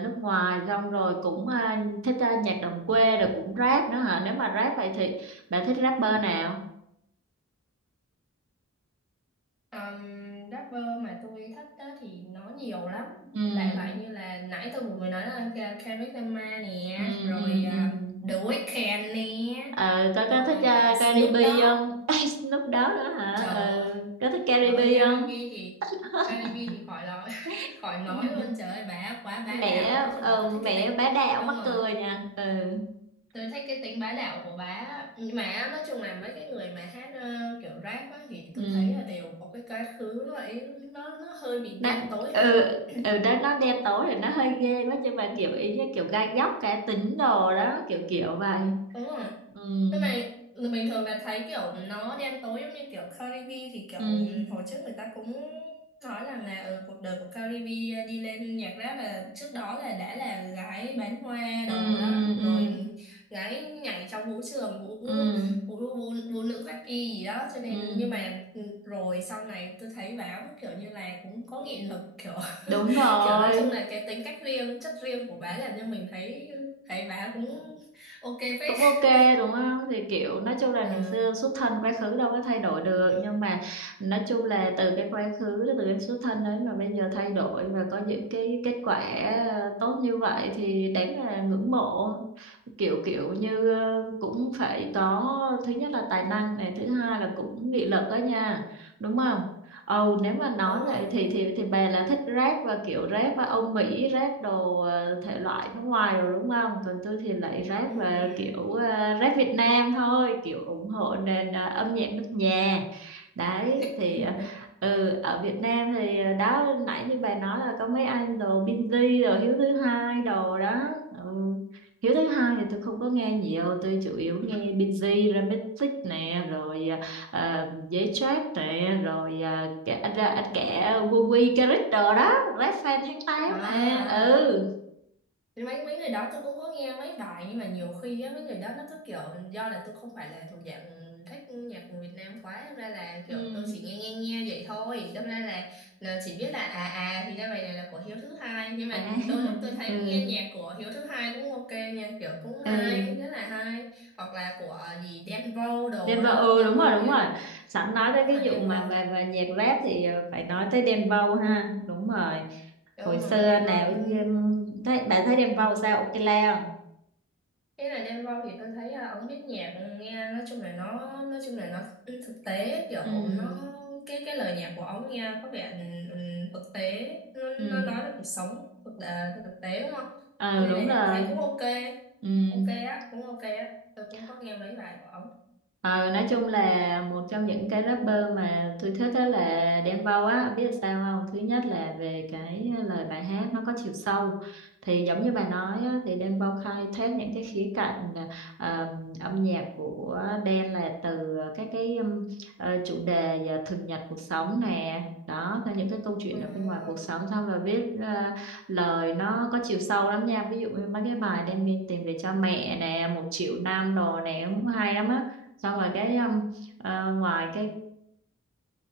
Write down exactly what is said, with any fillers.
Nước ngoài, xong rồi cũng, a, thích, a, nhạc đồng quê rồi cũng Rap nữa hả? Nếu mà Rap vậy thì bạn thích rapper nào? Um, rapper mà tôi thích á, thì nó nhiều lắm, đại loại Ừm. như là nãy tôi vừa mới nói là Ke Kendrick Lamar nè, Ừm, rồi, ừm, à, ừm. The Weeknd nè, Ờ, có có thích, rồi, a, à, Cardi B Snoop Dogg. hông? Snoop Dogg nữa hả? Trời Ừ, ơi! có thích Cardi Trời B ơi, Cardi B hông? thì Cardi B thì khỏi lòi khỏi nói luôn. Trời ơi, bá quá bá đạo, Mẹ nói chung là tôi ừ, thích cái mẹ tính bá đạo đúng mắc rồi. cười nè, ừ. Tôi thích cái tính bá đạo của bá á, nhưng mà á, nói chung là mấy cái người mà hát, ơ, kiểu, Rap á, thì tôi thấy là Ừm. đều có cái quá khứ nó ấy, nó nó hơi bị Nó đen tối ha. ừ, ừ, đó nó đen tối rồi nó hơi ghê quá, nhưng mà, kiểu, ý như, kiểu, gai góc cá tính đồ đó, kiểu, kiểu vậy. Đúng rồi. Nhưng Ừm. mà người bình thường là thấy, kiểu, nó đen tối giống như, kiểu, Cardi B thì, kiểu, ừm, Ừm. hồi trước người ta cũng nói rằng là, ừ, cuộc đời của Cardi B, a, đi lên nhạc Rap là trước đó là đã là gái bán hoa đồ Ừm, đó, ừm, rồi ừm. gái nhảy trong vũ trường, vũ Ừm. vũ vũ vũ nữ Cracky gì đó, cho nên nhưng Ừm. mà, ừm, rồi sau này tôi thấy bả cũng, kiểu như là, cũng có nghị lực, kiểu Đúng kiểu, nói chung rồi. là cái tính cách riêng, chất riêng của bả làm cho mình thấy thấy bả cũng ô kê phết. Cũng ô kê, đúng không? Thì, kiểu, nói chung là ngày Ờ. xưa xuất thân quá khứ đâu có thay đổi được, nhưng mà nói chung là từ cái quá khứ đó, từ cái xuất thân đấy mà bây giờ thay đổi và có những cái kết quả, ơ, tốt như vậy thì đáng là ngưỡng mộ. Kiểu, kiểu như, ơ, cũng phải có thứ nhất là tài năng này, thứ hai là cũng nghị lực á nha, đúng hông? Ừ, nếu mà nói Đúng rồi. vậy thì thì thì bà là thích Rap và, kiểu, Rap, a, Âu Mỹ, Rap đồ, ờ, thể loại nước ngoài đồ, đúng hông? Còn tôi thì lại Rap, ờ, Ừm. kiểu, ơ, Rap Việt Nam thôi, kiểu, ủng hộ nền, ờ, âm nhạc nước nhà. Đấy, thì, ờ, ừ, ở Việt Nam thì, ờ, đó, nãy như bà nói là có mấy anh đồ Binz rồi Hiếu thứ Hai đồ đó, ừ. Hiếu thứ Hai thì tôi không có nghe nhiều, tôi chủ yếu nghe Binz, Rhabarber nè, rồi, ờ, ờ, Dee Track nè, rồi, à, cả anh ra anh cả Quân Quy, Caric đồ đó, Rap Fan tháng tám À, mà, à. ừ. Thì mấy mấy người đó tôi cũng có nghe mấy bài, nhưng mà nhiều khi á, mấy người đó nó cứ, kiểu do là tôi không phải là thuộc dạng, ừm, thích nhạc Việt Nam quá, đâm ra là, kiểu, tôi Ừm. chỉ nghe, nghe, nghe vậy thôi, đâm ra là là chỉ biết là, à, à, thì ra bài này là của Hiếu thứ Hai. Nhưng mà À, đôi lúc tôi thấy nghe ừ. nhạc của Hiếu thứ Hai cũng ô kê nha, kiểu, cũng Ừ. hay, rất là hay, hoặc là của gì Đen Vâu đồ Đen Vâu, đó, ừ, Đen đúng rồi, Vâu đúng thì rồi. Sẵn nói tới đúng cái rồi, vụ Đen mà Vâu. mà mà nhạc Rap thì, ờ, phải nói tới Đen Vâu ha, đúng rồi. Hồi Đúng rồi, xưa Đen nào Vâu. thấy bạn thấy Đen Vâu sao? Ô kê la hông? Ý là Đen Vâu thì tôi thấy, a, ổng viết nhạc, nghe nói chung là nó nói chung là nó thực thực tế, kiểu, Ừm. nó cái cái lời nhạc của ổng nghe có vẻ, ừm, ừm, thực tế, nó nó Ừm. nói về cuộc sống thực ờ, thực tế, đúng hông? Cho Ừ, nên đúng là thấy rồi. cũng ô kê, ô Ừm. kê á, cũng ô kê á, tôi cũng có nghe mấy bài của ổng. Ờ, nói chung là một trong những cái rapper mà tôi thích á là Đen Vâu á, biết là sao hông? Thứ nhất là về cái lời bài hát nó có chiều sâu, thì giống như bà nói á, thì Đen Vâu khai thác những cái khía cạnh, ờ, ờm, âm nhạc của Đen là từ, ờ, các cái, ưm, ờ, chủ đề, ờ, thường nhật cuộc sống nè, đó, theo những cái câu chuyện ở bên ngoài cuộc Ừm. sống, xong rồi viết, ơ, lời nó có chiều sâu lắm nha. Ví dụ như mấy cái bài "Đen Mi tìm về cha mẹ" nè, "một triệu năm" đồ nè, cũng hay lắm á. Xong rồi cái, ưm, ờ, ngoài cái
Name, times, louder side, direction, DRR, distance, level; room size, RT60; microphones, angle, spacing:
voice 1, 0.0-6.6 13.3-13.9 17.0-18.2 19.8-25.3 26.1-26.5 27.5-27.7 28.1-28.5 29.5-32.9 38.6-39.0 41.8-41.9 42.3-42.8 43.0-48.8 49.6-50.1 54.0-54.5 61.7-62.8 65.1-65.6 67.7-68.1 72.7-73.7 78.8-99.4 99.7-114.3 114.8-121.6 122.0-134.7 143.3-143.8 148.9-150.3 152.7-153.1 156.1-162.6 163.1-166.7 173.1-173.6 177.6-177.9 180.4-181.3 182.2-182.7 185.8-204.0 204.3-215.4 215.6-216.4 216.8-217.7, right 3 dB, 60° right, 6 dB, 0.4 m, -26 dB
voice 2, 9.7-19.8 20.3-21.7 23.4-23.9 24.6-25.8 26.3-30.9 31.4-31.9 33.3-42.5 42.9-43.1 45.3-45.4 48.9-49.4 49.9-50.3 50.5-79.2 80.8-81.2 100.6-101.3 107.9-108.5 113.6-114.5 133.4-134.5 135.6-157.2 158.2-158.9 163.0-164.3 167.8-180.1 180.6-182.0 182.5-183.7 184.0-185.3 206.3-207.1, right 1 dB, ahead, -3 dB, 0.4 m, -35 dB
3.2 x 2.6 x 2.8 m, 0.74 s
head